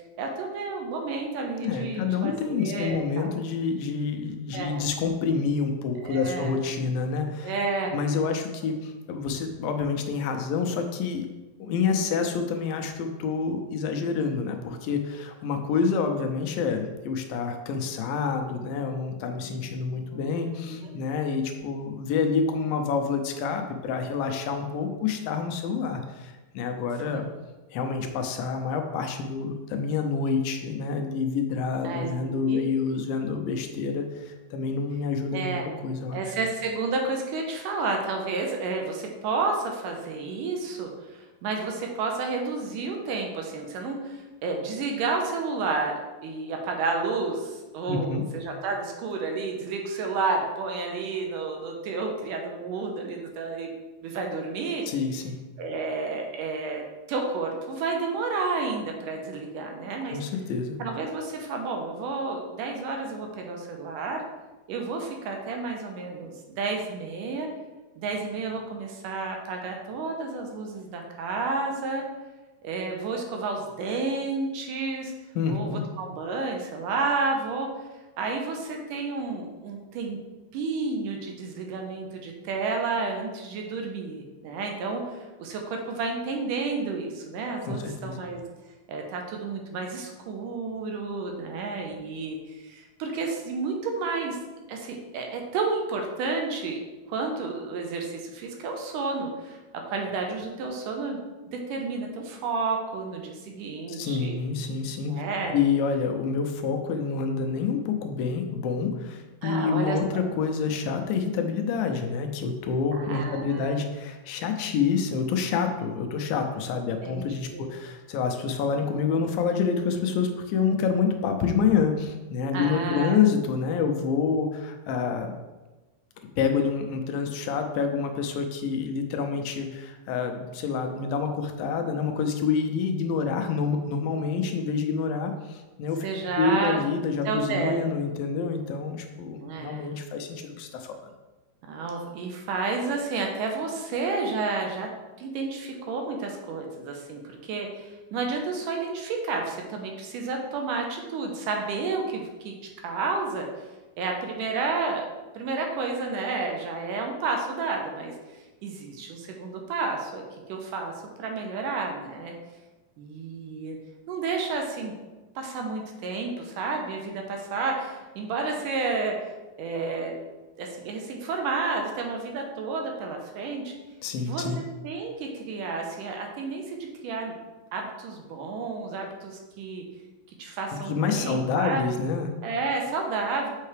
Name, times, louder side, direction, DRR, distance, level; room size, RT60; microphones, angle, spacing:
voice 1, 0.2-3.3 4.5-4.8 6.0-6.6 7.4-7.9 20.1-20.9 27.1-27.3 31.8-32.6 35.3-35.6 36.1-46.0 46.2-53.7 54.0-54.9 55.6-60.2 60.8-64.2 64.7-67.5 68.0-72.0 72.6-75.1 75.5-77.7 78.2-80.2 80.5-88.4 88.9-94.4 94.7-96.8 97.1-99.6 99.9-101.2 101.5-104.3 105.1-105.6 109.4-110.0 112.9-113.8 117.0-117.3 117.5-117.6 122.5-123.2 136.0-136.8 137.3-137.8 139.4-139.9 141.7-144.9 145.2-152.5 152.8-153.5 154.0-155.1 155.3-158.1 158.6-160.2 160.5-160.9 161.2-162.3 163.0-163.8 164.1-164.9 165.4-169.2 169.6-170.1 170.6-173.7 174.3-174.5 174.8-177.4 177.7-179.8 180.4-181.8 182.4-183.5, right 4 dB, 80° right, 2 dB, 2.2 m, -31 dB
voice 2, 1.6-7.5 7.9-11.3 11.6-27.2 27.7-35.6 35.8-36.3 47.9-48.2 54.9-55.4 60.1-60.8 75.4-75.8 87.6-88.2 103.9-105.1 105.5-125.4 126.4-136.1 136.4-141.0 174.0-174.6 180.9-182.3, left 5 dB, 90° left, 5 dB, 2.5 m, -27 dB
6.4 x 5.6 x 3.3 m, 1.2 s
omnidirectional pair, 4.0 m